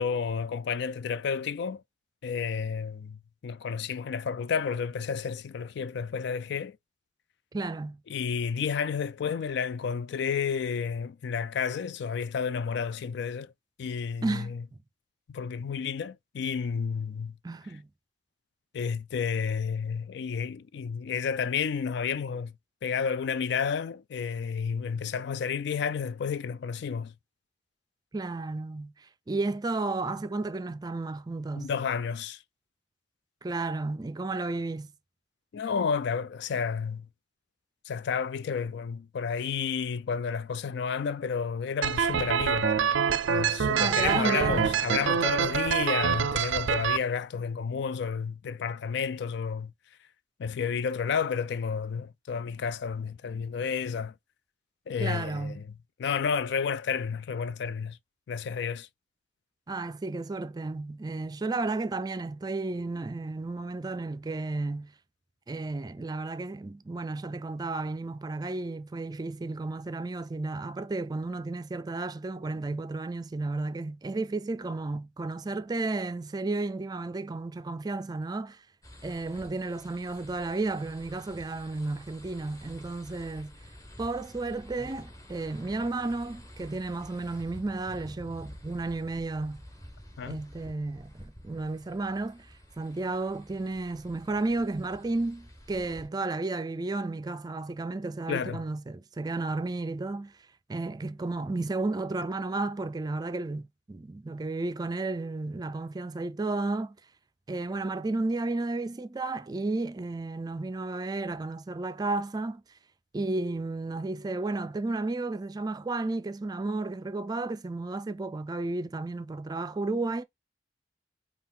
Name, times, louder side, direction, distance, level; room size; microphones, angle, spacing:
voice 1, 0.0-1.8 2.2-6.8 8.1-13.5 13.8-14.6 15.3-17.4 18.7-22.5 22.8-27.1 31.6-32.4 35.5-37.1 37.9-42.7 43.3-49.7 50.4-54.1 54.9-55.7 56.0-58.0 58.3-58.9 90.2-90.4 98.3-98.6, left 6 dB, 65° left, 0.4 m, -31 dB
voice 2, 7.5-8.0 14.2-14.8 17.4-17.9 28.1-28.9 29.3-31.7 33.4-34.9 43.7-44.7 55.0-55.6 59.7-64.9 65.5-78.6 79.0-83.5 84.0-89.6 90.2-92.5 92.8-100.3 100.7-107.0 107.5-112.6 113.1-120.2, right 3 dB, 20° right, 0.4 m, -33 dB
sound 1, 41.8-47.0, right 7 dB, 80° right, 0.4 m, -26 dB
sound 2, 78.8-96.1, equal, 20° left, 1.0 m, -49 dB
5.6 x 2.3 x 4.0 m
head